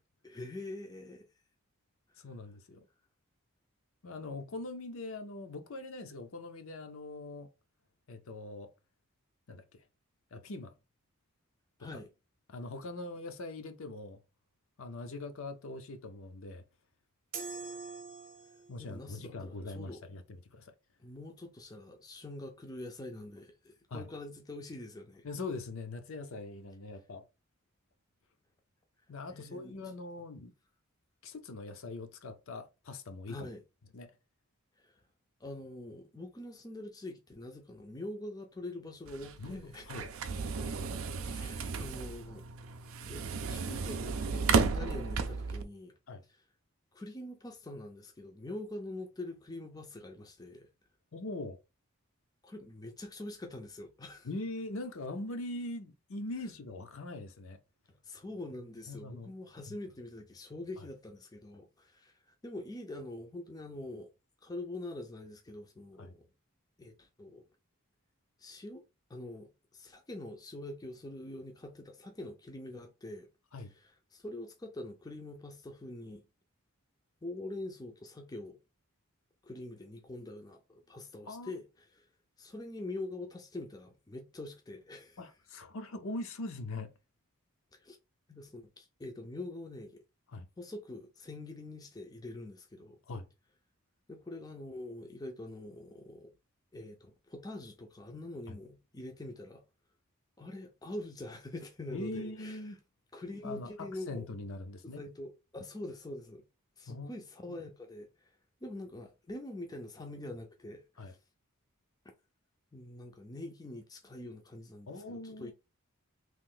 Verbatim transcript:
へえ。そうなんですよ。あの、お好みで、あの、僕は入れないんですが、お好みで、あの、えっと、なんだっけ、あ、ピーマンとか、はい。あの、他の野菜入れても、あの、味が変わって美味しいと思うんで、もし、あの、お時間ナスだとちょうど、ございましたらやってみてください。もうちょっとしたら旬が来る野菜なんで、これはから絶対美味しいですよね。い。そうですね、夏野菜なんで、やっぱ。なあと、そういう、あえーちの、季節の野菜を使ったパスタもいいかもしれないはい。ですね。あの、僕の住んでる地域ってなぜかのみょうがが取れる場所が多くて、みょうが、はい。あの、以前イタリアンに行った時に、はい。クリームパスタなんですけど、みょうがの乗ってるクリームパスタがありまして、おお。これめちゃくちゃ美味しかったんですよ。ええ、なんかあんまりイメージが湧かないですね。そうなんですよ。僕あの、も初めて見た時衝撃はい。だったんですけど、でも家であの、本当にあの、カルボナーラじゃないですけど、その、はい。えっと、塩、あの、鮭の塩焼きをするように買ってた鮭の切り身があって、はい。それを使ったのクリームパスタ風に、ほうれん草と鮭をクリームで煮込んだようなパスタをしあて、それにみょうがを足してみたらめっちゃ美味しくて、あ、それ美味しそうですね。でその、きえっと、みょうがをね、はい。細く千切りにして入れるんですけど、はい。で、これがあの、意外とあの、えっと、ポタージュとかあんなのにはい。も入れてみたら、あれ合うじゃんみたいなので、ええ、クリーム系あの、アクセントのになるんですね。具材と、あ、そうです、そうです。すっごい爽やかで、でもなんか、レモンみたいな酸味ではなくて、はい。なんかネギに近いような感じなんですけど、ちょっとおー、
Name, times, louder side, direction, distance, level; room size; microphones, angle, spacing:
voice 1, 0.2-1.3 11.8-12.1 18.8-20.0 21.0-25.3 29.3-29.8 33.3-33.6 34.8-34.9 35.4-39.9 41.2-42.5 43.1-46.0 46.9-50.7 52.4-54.3 58.0-62.1 62.4-64.1 64.4-66.3 66.8-67.4 68.4-68.8 69.1-73.3 73.7-76.2 77.2-78.6 79.4-81.7 81.9-82.1 82.4-85.2 87.8-88.0 88.3-90.0 90.6-93.0 94.1-96.3 96.7-99.6 100.4-102.7 103.1-104.3 104.8-106.4 106.8-108.3 108.6-111.2 112.7-115.5, left 2 dB, 15° left, 0.5 m, -44 dB
voice 2, 2.2-2.9 4.0-7.5 8.1-8.7 9.5-9.6 10.3-10.7 12.5-14.2 14.8-16.6 18.7-20.7 23.9-24.1 25.2-27.2 29.1-30.5 31.2-33.5 33.9-34.1 39.4-40.1 46.1-46.2 51.1-51.6 54.2-57.6 58.9-59.3 59.7-59.8 60.8-60.9 66.0-66.1 73.5-73.7 81.3-81.5 85.2-86.9 90.3-90.5 93.1-93.3 98.5-98.6 101.9-102.8 103.4-105.0 106.9-107.1 107.5-107.6 111.0-111.1 114.9-115.5, left 2 dB, 65° left, 0.6 m, -42 dB
sound 1, 17.3-18.8, right 4 dB, 40° right, 0.8 m, -43 dB
sound 2, 39.1-45.6, right 4 dB, 65° right, 0.4 m, -33 dB
3.1 x 2.5 x 3.7 m
head